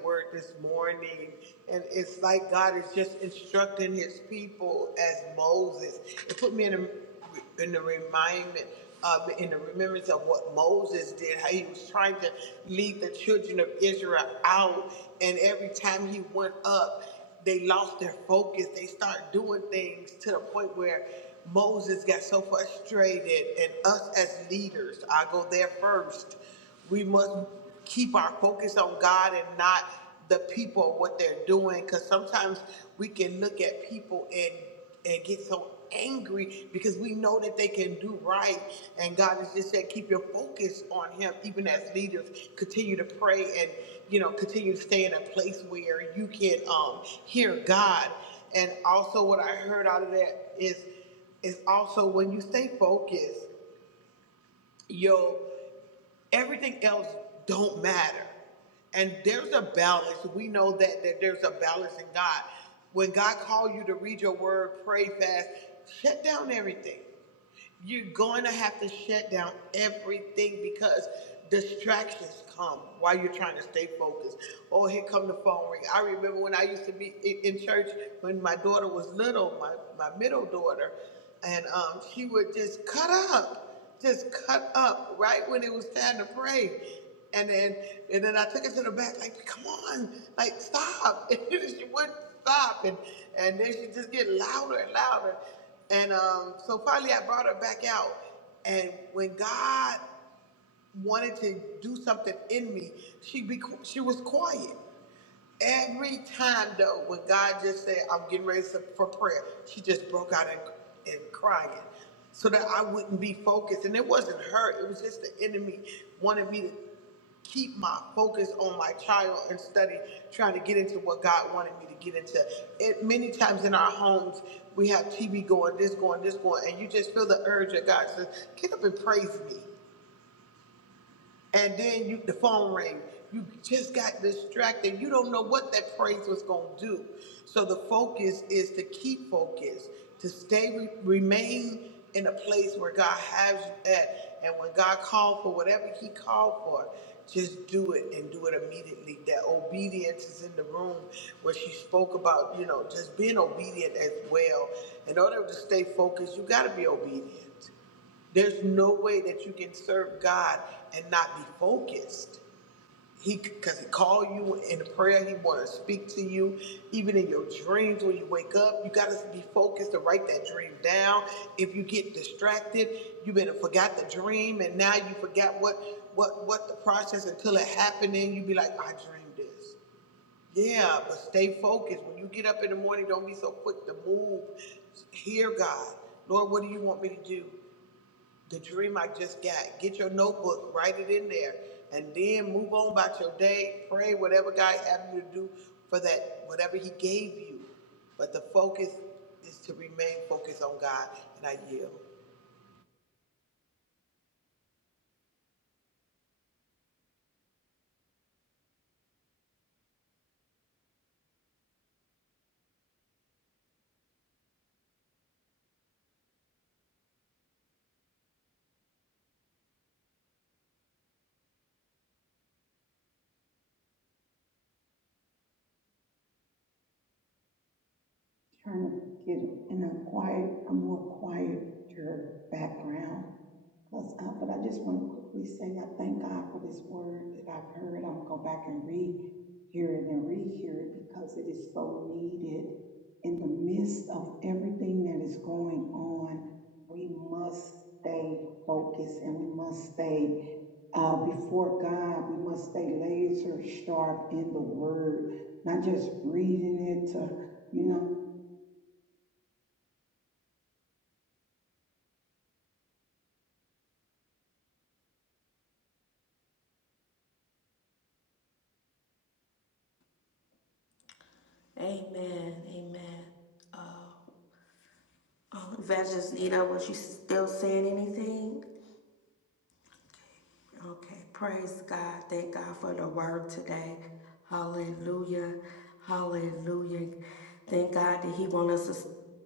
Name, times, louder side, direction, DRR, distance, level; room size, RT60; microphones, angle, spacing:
voice 1, 0.0-1.3 1.7-6.9 7.2-8.7 9.0-16.9 17.4-21.0 21.4-27.5 27.9-30.0 30.3-34.6 35.0-35.7 35.9-50.8 51.4-53.4 54.9-55.4 56.3-57.1 57.5-58.3 58.9-62.6 62.9-65.5 65.9-67.0 67.6-71.1 71.5-77.9 78.2-80.9 81.4-83.5 84.0-87.0 87.3-90.1 90.4-92.1 92.4-95.4 95.9-98.1 98.6-100.0 100.9-104.7 105.6-109.4 109.7-110.6 111.0-112.0 112.3-116.7 117.4-129.6 131.5-133.0 133.3-139.8 140.2-141.8 142.1-146.9 147.3-157.7 158.3-162.2 163.2-176.6 176.8-179.6 180.5-184.7 185.1-185.9 186.3-187.5 188.5-191.5 191.9-195.5 195.9-196.2 196.5-197.7 198.2-198.9 199.4-201.1 201.4-201.9, right 4 dB, 80° right, 12 dB, 1.0 m, -28 dB
voice 2, 228.6-229.0 229.3-231.6 232.0-232.2 232.5-233.2 233.9-239.1 239.7-242.7 243.2-246.4 246.9-247.7 248.0-250.4 250.9-257.5 257.7-258.1, right 1 dB, 35° right, 5 dB, 2.5 m, -33 dB
voice 3, 271.8-273.3 273.7-274.1 275.5-278.6 280.7-284.0 284.5-289.1, left 2 dB, 55° left, 6 dB, 2.1 m, -33 dB
26.5 x 14.0 x 7.6 m, 1.4 s
head